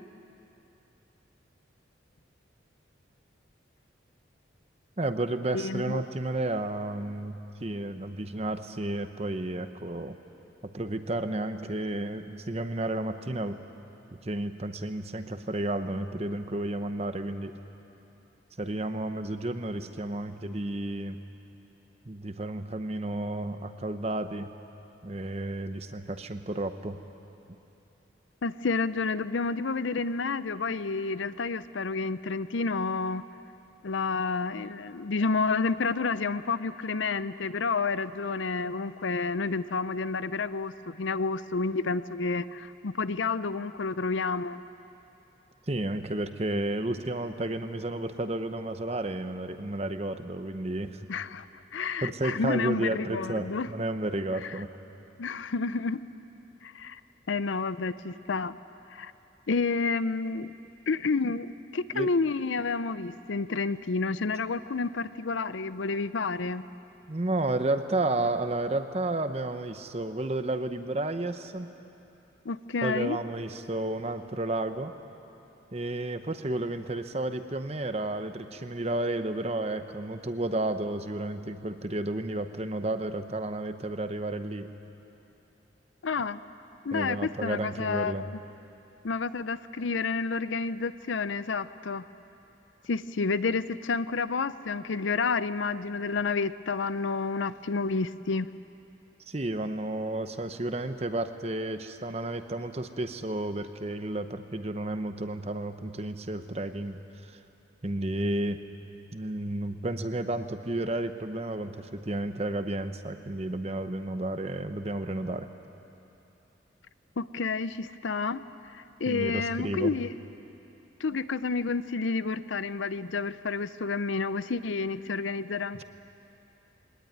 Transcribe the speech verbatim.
Eh, potrebbe essere un'ottima idea, mm, sì, avvicinarsi e poi, ecco, approfittarne anche se camminare la mattina, perché ini- penso inizia anche a fare caldo nel periodo in cui vogliamo andare, quindi se arriviamo a mezzogiorno rischiamo anche di, di fare un cammino accaldati e di stancarci un po' troppo. Eh sì, hai ragione, dobbiamo tipo vedere il meteo, poi in realtà io spero che in Trentino la, eh, diciamo, la temperatura sia un po' più clemente, però hai ragione, comunque noi pensavamo di andare per agosto, fine agosto, quindi penso che un po' di caldo comunque lo troviamo. Sì, anche perché l'ultima volta che non mi sono portato la crema solare me la, ri- me la ricordo, quindi forse è il Non è caso un di bel ricordo. attrezzare. Non è un bel ricordo, no? Eh no, vabbè, ci sta. Ehm, che E- cammini avevamo visto in Trentino? Ce n'era qualcuno in particolare che volevi fare? no, in realtà, allora, in realtà abbiamo visto quello del lago di Braies, Ok. poi avevamo visto un altro lago e forse quello che interessava di più a me era le tre cime di Lavaredo, però ecco, è molto quotato sicuramente in quel periodo, quindi va prenotato in realtà la navetta per arrivare lì, Ah, quindi beh, andiamo a questa è una pagare anche cosa, quella. una cosa da scrivere nell'organizzazione, esatto. Sì, sì, vedere se c'è ancora posto e anche gli orari, immagino, della navetta vanno un attimo visti. Sì, vanno, so- sicuramente parte, ci sta una navetta molto spesso perché il parcheggio non è molto lontano dal punto di inizio del trekking, quindi mm, non penso sia tanto più gli orari il problema quanto effettivamente la capienza, quindi dobbiamo prenotare, dobbiamo prenotare. Ok, ci sta. Quindi lo E scrivo. quindi tu che cosa mi consigli di portare in valigia per fare questo cammino? Così inizio a organizzare anche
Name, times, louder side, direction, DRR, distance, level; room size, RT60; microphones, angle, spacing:
voice 1, 5.0-10.2 10.6-13.6 14.2-17.5 18.6-21.2 22.0-24.5 25.0-27.0 45.7-51.1 52.0-54.7 61.9-62.1 67.1-71.7 72.8-74.9 75.7-84.7 86.9-88.3 99.3-107.3 107.8-108.6 109.1-115.5 119.1-120.0, right 2 dB, 30° right, 9 dB, 0.9 m, -32 dB
voice 2, 5.5-6.0 28.4-33.2 33.8-44.6 51.1-51.4 51.7-53.7 54.4-54.5 55.2-56.0 56.6-57.0 57.3-58.5 58.9-59.1 59.5-60.5 60.9-66.6 72.4-73.2 86.0-86.4 86.8-88.4 89.0-92.0 92.9-98.5 117.2-118.4 118.7-120.1 121.0-125.8, left 4 dB, 80° left, 14 dB, 0.6 m, -30 dB
21.0 x 19.5 x 9.4 m, 2.9 s
head